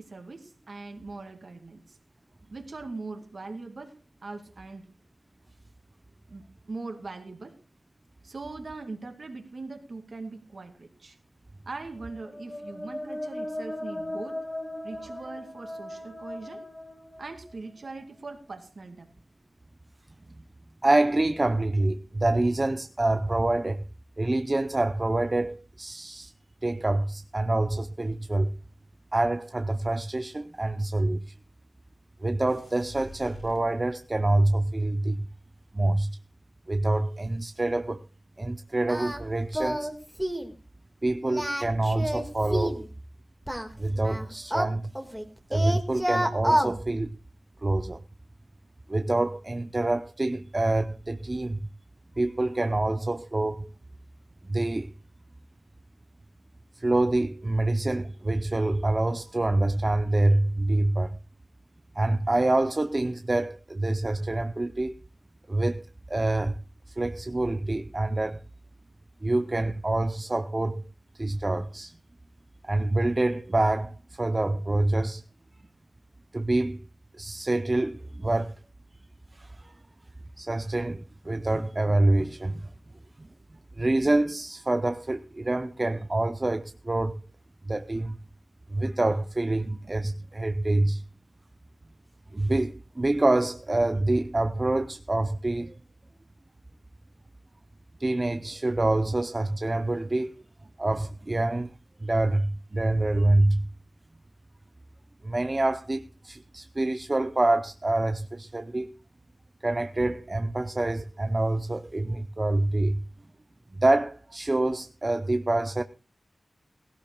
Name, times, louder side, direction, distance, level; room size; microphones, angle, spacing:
voice 1, 0.0-2.0 2.5-4.9 6.3-7.6 8.2-11.2 11.7-14.4 14.8-16.6 17.2-19.1, right 3 dB, 55° right, 2.3 m, -41 dB
sound 1, 12.1-17.9, left 1 dB, 15° left, 2.0 m, -38 dB
voice 2, 20.8-23.8 24.2-26.3 26.6-28.5 29.1-31.3 32.2-35.3 35.7-36.2 36.7-38.1 38.4-39.9 41.0-42.9 43.8-44.9 45.5-47.1 47.6-48.0 48.9-51.6 52.2-53.7 54.4-54.9 56.7-61.2 62.0-64.9 65.5-66.6 66.9-68.4 69.2-70.9 71.2-72.0 72.6-75.2 76.3-76.8 77.1-78.6 79.3-79.7 80.4-82.7 83.2-83.3 83.8-87.2 87.7-88.2 88.7-91.0 92.3-95.8 98.0-100.4 100.8-101.7 102.0-103.6 105.2-108.9 109.6-113.0 113.7-115.8, right 2 dB, 25° right, 0.6 m, -26 dB
sound 2, 32.5-34.3, left 2 dB, 60° left, 5.4 m, -48 dB
Singing, 38.9-39.2 39.5-39.9 40.2-40.5 41.2-42.8 43.5-45.2 45.5-46.7, equal, 5° right, 1.7 m, -28 dB
18.5 x 17.0 x 2.2 m
wide cardioid pair, 105°, 0 cm